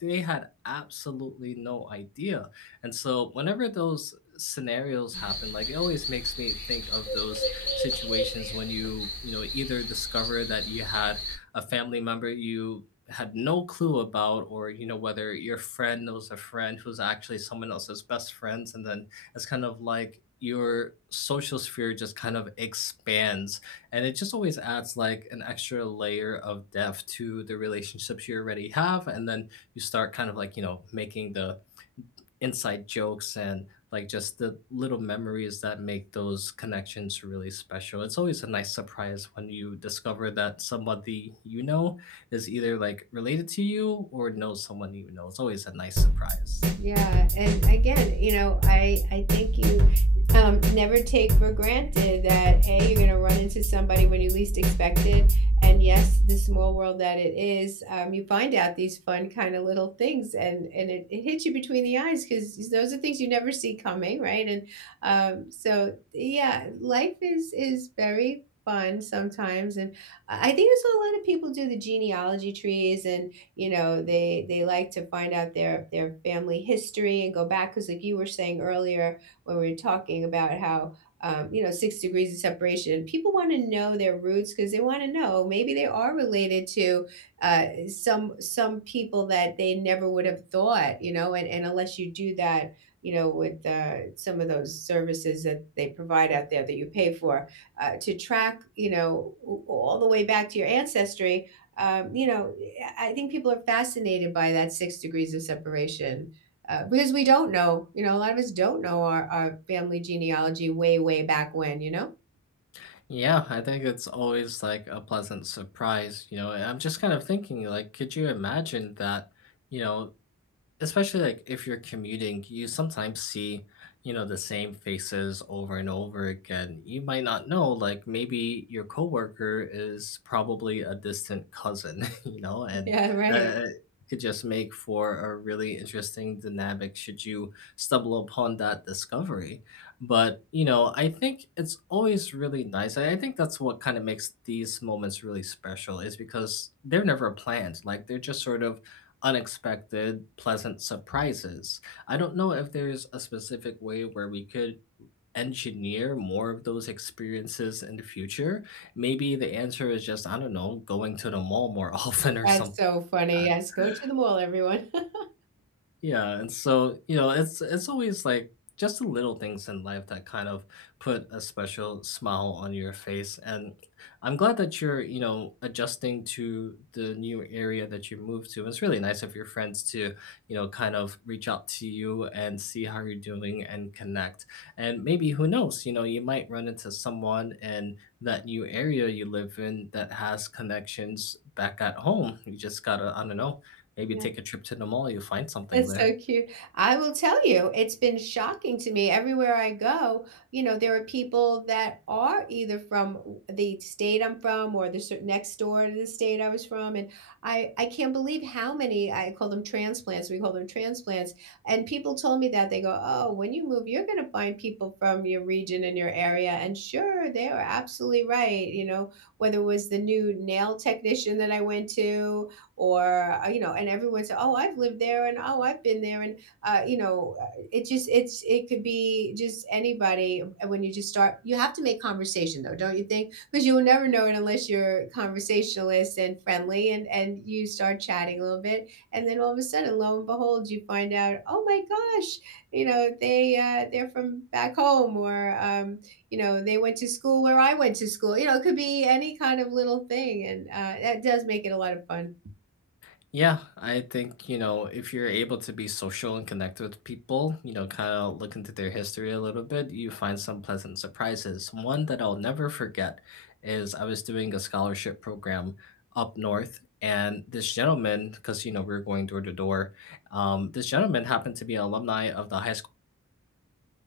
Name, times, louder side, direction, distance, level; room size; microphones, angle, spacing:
voice 1, 0.0-12.8 13.1-20.1 20.4-31.5 32.0-32.1 32.4-33.6 33.9-46.7 112.7-119.2 119.7-120.1 120.8-133.8 134.1-154.7 155.3-162.7 163.3-163.5 163.8-164.1 166.0-168.5 168.8-173.7 174.0-187.9 188.2-196.1 253.0-266.7 267.0-272.9, left 6 dB, 60° left, 0.3 m, -30 dB
sound 1, 5.1-11.4, left 1 dB, 5° left, 0.5 m, -32 dB
Hip-hop, 46.0-46.3 46.6-48.4 48.6-49.0 49.3-51.0 51.3-51.7 52.0-53.7 54.0-54.4 54.6-56.4, equal, 50° right, 0.7 m, -21 dB
sound 2, 46.1-56.8, right 1 dB, 90° left, 0.7 m, -24 dB
voice 2, 46.7-50.0 50.3-68.4 68.7-79.2 79.5-80.9 81.2-92.7 93.0-101.4 101.8-106.3 106.7-112.1 132.9-133.5 162.4-165.3 194.1-194.3 195.7-219.1 219.4-226.3 226.6-246.0 246.3-252.3, right 5 dB, 85° right, 0.5 m, -26 dB
2.1 x 2.1 x 3.3 m
head